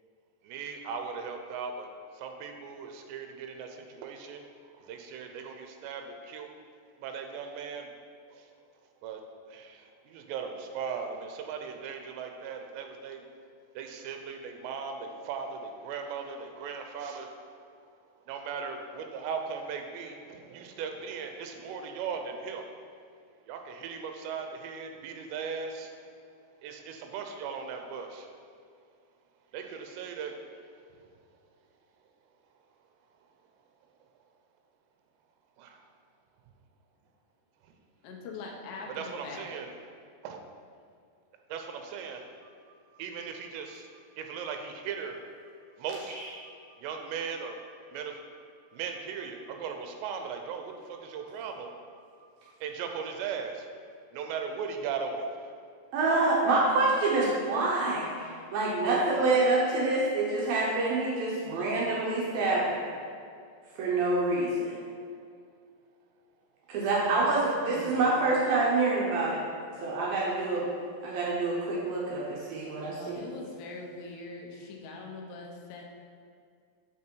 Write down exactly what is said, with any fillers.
Me, I would have helped out, but some people are scared to get in that situation because they scared they're gonna get stabbed or killed by that young man. But you just gotta respond. I mean, somebody in danger like that, if that was they, they sibling, their mom, their father, their grandmother, their grandfather, no matter what the outcome may be, you step in, it's more to y'all than him. Y'all can hit him upside the head, beat his ass. It's, it's a bunch of y'all on that bus. They could have said that. Until like after. But that's what I'm saying. That's what I'm saying. Even if he just, if it looked like he hit her, most young men or men, of, men period, are going to respond like, bro, what the fuck is your problem? And jump on his ass, no matter what he got on. Uh, my question is why? Like nothing led up to this, it just happened, he just randomly stabbed her for no reason. Cause I, I wasn't, this is my first time hearing about it, so I gotta do a, I gotta do a quick look up and see what I see. It was very weird. She got on the bus, sat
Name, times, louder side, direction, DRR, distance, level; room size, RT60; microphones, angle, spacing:
voice 1, 0.4-1.9 2.1-4.4 4.8-6.5 7.0-7.9 8.3-8.5 9.0-9.2 9.5-13.2 13.8-17.3 18.3-22.7 23.5-25.9 26.6-28.3 29.5-30.4 35.6-35.8 38.9-39.7 40.2-40.4 41.5-42.2 43.0-43.9 44.2-45.2 45.8-46.3 46.8-47.6 47.9-48.3 48.7-52.0 52.6-53.7 54.1-55.5, right 6 dB, 90° right, 5 dB, 2.8 m, -38 dB
voice 2, 38.0-39.5 67.0-68.3 72.9-75.8, left 3 dB, 85° left, 0 dB, 1.7 m, -43 dB
voice 3, 55.9-62.9 63.8-64.8 66.7-69.4 69.8-70.7 71.0-73.2, right 3 dB, 75° right, -4 dB, 2.3 m, -27 dB
6.1 x 6.1 x 4.5 m, 2.2 s
omnidirectional pair, 4.9 m